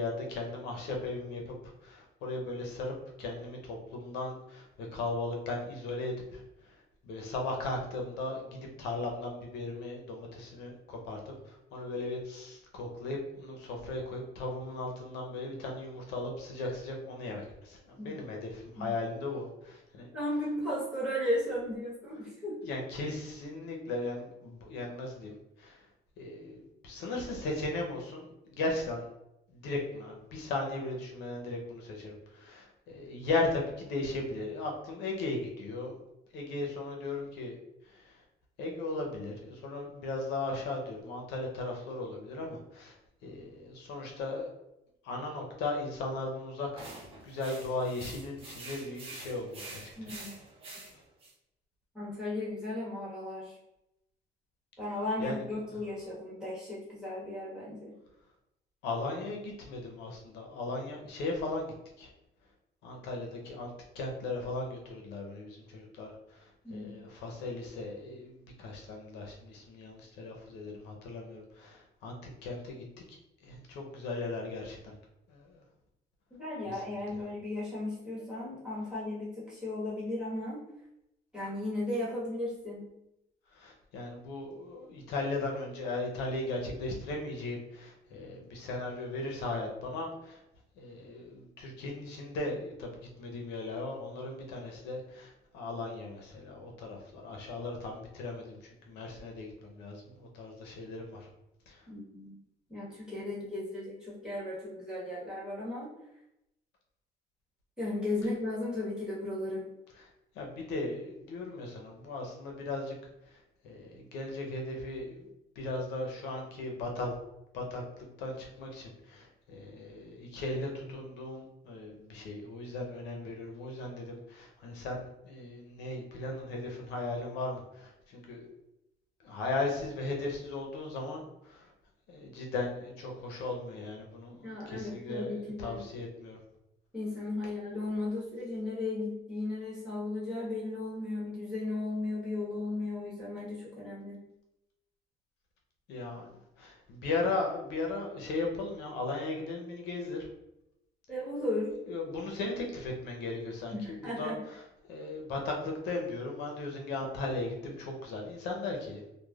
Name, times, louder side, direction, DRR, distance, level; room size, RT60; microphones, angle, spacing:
voice 1, 0.0-6.8 7.0-20.1 22.6-25.8 26.2-29.1 29.5-36.0 36.3-37.6 37.8-38.2 38.6-43.0 43.2-44.5 45.0-46.9 47.2-50.2 55.2-55.4 58.8-62.1 62.8-72.1 72.4-73.0 73.4-74.9 75.3-75.6 76.7-77.0 83.5-90.4 90.8-98.6 98.9-101.3 101.7-101.8 110.0-110.1 110.3-112.9 113.6-115.3 115.6-117.1 117.5-117.8 118.2-128.5 129.2-131.7 132.1-136.4 145.9-146.3 146.6-150.3 151.9-154.6 154.9-159.0, left 2 dB, 90° left, 1 dB, 0.7 m, -37 dB
voice 2, 20.1-22.6 50.0-50.3 51.9-53.5 54.8-57.9 66.6-67.0 76.3-80.6 81.3-82.9 101.9-102.4 102.7-105.9 107.8-109.7 134.4-135.8 136.9-144.2 151.1-151.8 153.7-154.4, left 2 dB, 5° right, -8 dB, 1.4 m, -35 dB
sound 1, 46.8-51.3, right 2 dB, 35° right, 0.7 m, -47 dB
3.1 x 2.2 x 2.3 m, 0.86 s
cardioid pair, 110°, 17 cm